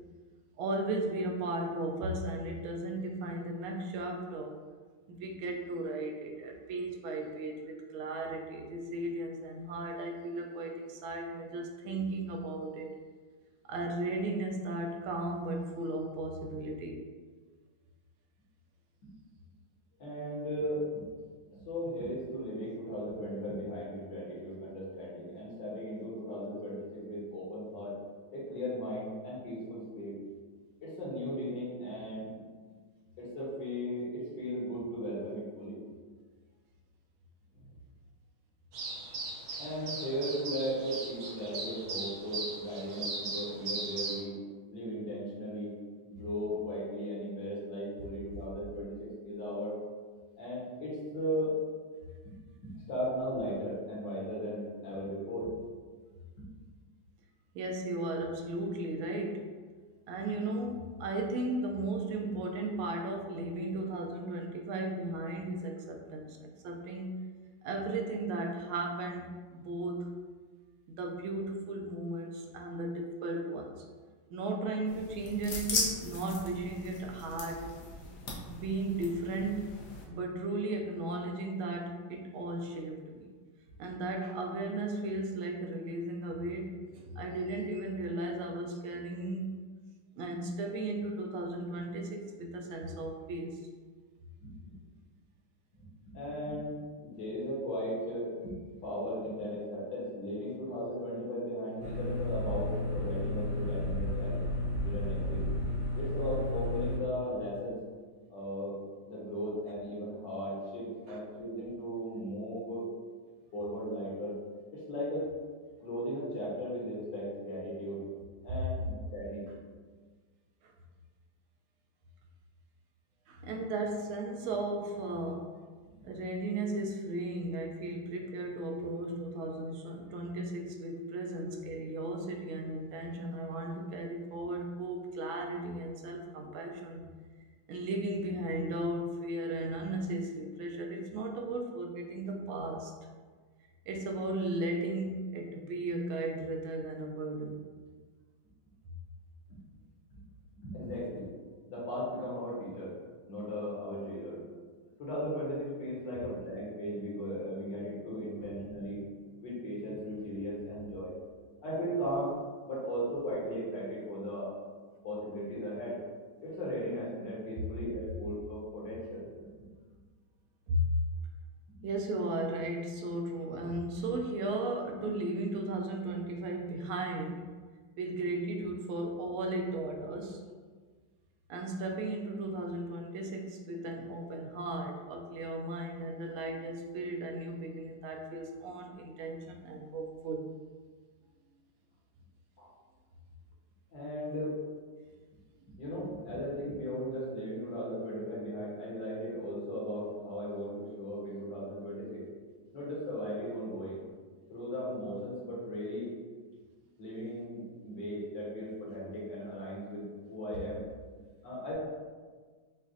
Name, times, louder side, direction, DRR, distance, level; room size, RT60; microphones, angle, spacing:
voice 1, 0.6-4.5 5.1-12.9 13.7-17.0 57.5-59.4 60.1-67.1 67.6-70.1 70.9-73.8 74.3-77.7 78.5-79.7 80.1-83.3 83.8-89.6 90.2-93.6 111.1-111.2 118.5-118.6 120.6-120.7 123.3-125.5 126.0-137.1 137.7-142.9 143.9-147.6 170.7-170.9 171.8-177.5 178.0-180.4 181.5-190.4, right 2 dB, 80° right, 1 dB, 1.4 m, -36 dB
voice 2, 20.0-21.1 21.7-27.9 28.3-30.1 30.8-32.4 33.2-35.8 37.5-37.6 39.6-44.4 44.7-45.7 46.0-49.8 50.4-51.5 52.3-52.4 52.6-55.5 56.4-56.5 94.4-94.8 96.1-98.6 98.8-104.5 104.8-105.4 106.0-107.8 108.3-108.8 109.1-112.8 113.5-114.4 114.7-115.3 115.8-118.0 118.4-119.5 128.7-128.8 150.1-151.3 151.7-152.9 153.3-154.4 155.0-159.0 159.4-161.1 161.6-162.3 162.7-164.5 165.0-166.0 166.4-169.3 169.6-169.7 175.0-175.1 192.6-192.7 193.9-194.6 195.7-202.2 202.7-204.0 204.5-206.1 207.0-210.8 211.4-211.7, equal, 65° left, -6 dB, 1.8 m, -37 dB
sound 1, 38.7-44.2, right 3 dB, 65° right, 1.2 m, -38 dB
sound 2, 74.9-80.0, left 3 dB, 85° left, 0.6 m, -38 dB
sound 3, 101.8-107.0, left 1 dB, 45° right, 1.4 m, -33 dB
6.2 x 2.4 x 2.6 m, 1.5 s
omnidirectional pair, 2.2 m